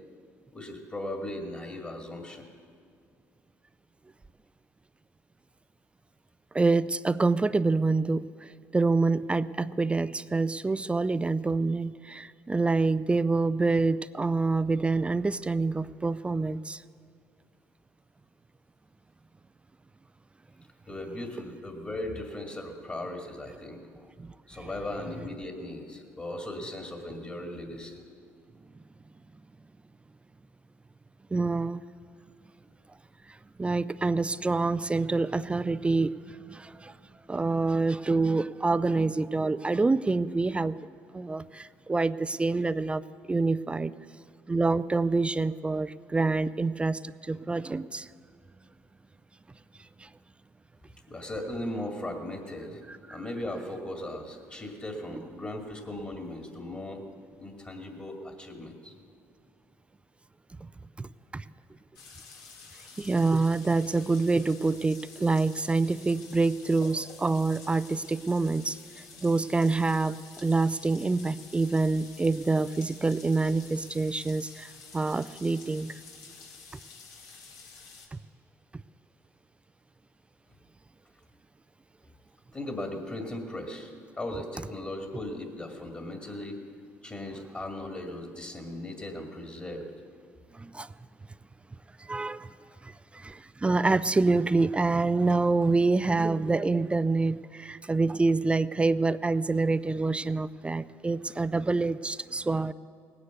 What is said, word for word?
which is probably a naive assumption. It's a comfortable one though. The Roman ad- aqueducts felt so solid and permanent, like they were built uh, with an understanding of performance. They were built with a very different set of priorities, I think. Survival and immediate needs, but also a sense of enduring legacy. Uh, like and a strong central authority uh, to organize it all. I don't think we have uh, quite the same level of unified long-term vision for grand infrastructure projects. We are certainly more fragmented, and maybe our focus has shifted from grand fiscal monuments to more intangible achievements. Yeah, that's a good way to put it. Like scientific breakthroughs or artistic moments, those can have lasting impact even if the physical manifestations are fleeting. Think about the printing press. That was a technological leap that fundamentally changed how knowledge was disseminated and preserved. Uh, absolutely. And now we have the internet, uh, which is like hyper accelerated version of that. It's a double edged sword.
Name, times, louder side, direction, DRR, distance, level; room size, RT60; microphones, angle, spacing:
voice 1, 0.5-2.4 20.9-23.8 24.5-28.0 51.1-52.8 53.1-57.0 57.4-59.0 82.5-86.6 87.0-89.9, left 1 dB, 25° left, 3 dB, 2.0 m, -37 dB
voice 2, 6.5-16.8 24.2-24.3 24.6-24.7 31.3-31.8 33.6-37.0 37.3-40.8 41.1-43.0 43.3-43.9 44.5-48.1 50.0-50.1 53.1-53.2 61.0-61.4 63.0-68.8 69.2-75.9 90.5-90.9 92.0-92.5 92.8-102.7, right 3 dB, 15° right, 15 dB, 0.4 m, -26 dB
sound 1, 62.0-78.1, left 4 dB, 85° left, 2.4 m, -49 dB
18.0 x 9.7 x 8.1 m, 2.3 s
supercardioid pair, 85°, 7 cm